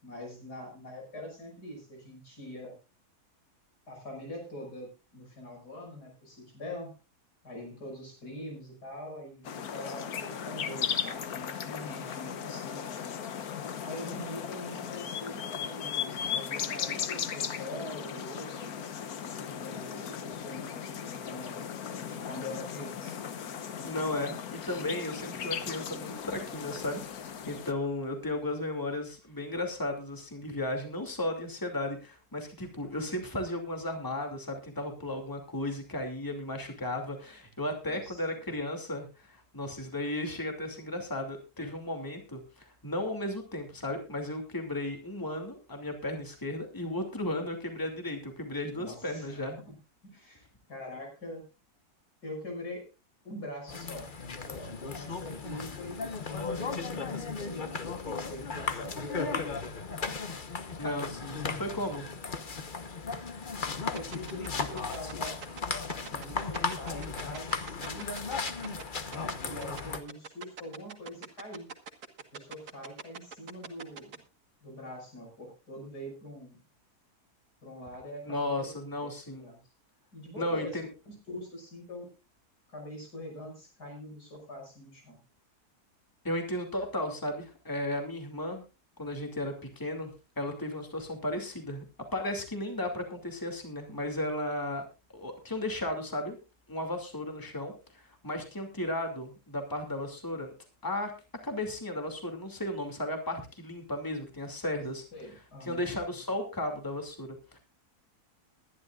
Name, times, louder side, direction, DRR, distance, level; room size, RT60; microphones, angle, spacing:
voice 1, 0.0-2.8 3.9-6.9 7.4-13.0 13.8-18.7 19.3-21.6 22.0-23.2 37.8-38.2 48.6-49.8 50.0-51.4 52.2-52.9 53.2-54.1 54.4-57.8 58.1-59.5 63.8-65.4 66.0-68.1 69.3-71.7 72.3-74.2 74.6-76.6 77.6-78.7 79.0-79.6 80.1-80.8 81.1-82.1 82.7-85.2 105.1-105.8, left 1 dB, 90° left, 1 dB, 6.8 m, -43 dB
sound 1, 9.4-27.7, left 8 dB, 70° left, 1.5 m, -37 dB
voice 2, 23.8-49.6 60.8-62.1 78.2-79.4 80.4-80.9 86.2-88.6 89.0-90.1 90.4-91.8 92.1-94.8 95.1-96.4 96.7-100.5 100.8-101.1 101.4-105.0 105.6-107.6, left 1 dB, 10° left, 4 dB, 2.6 m, -35 dB
sound 2, 53.7-70.0, left 4 dB, 35° left, 1.1 m, -36 dB
sound 3, 64.0-74.2, right 6 dB, 70° right, 2.0 m, -42 dB
21.5 x 11.5 x 2.5 m, 0.29 s
omnidirectional pair, 1.7 m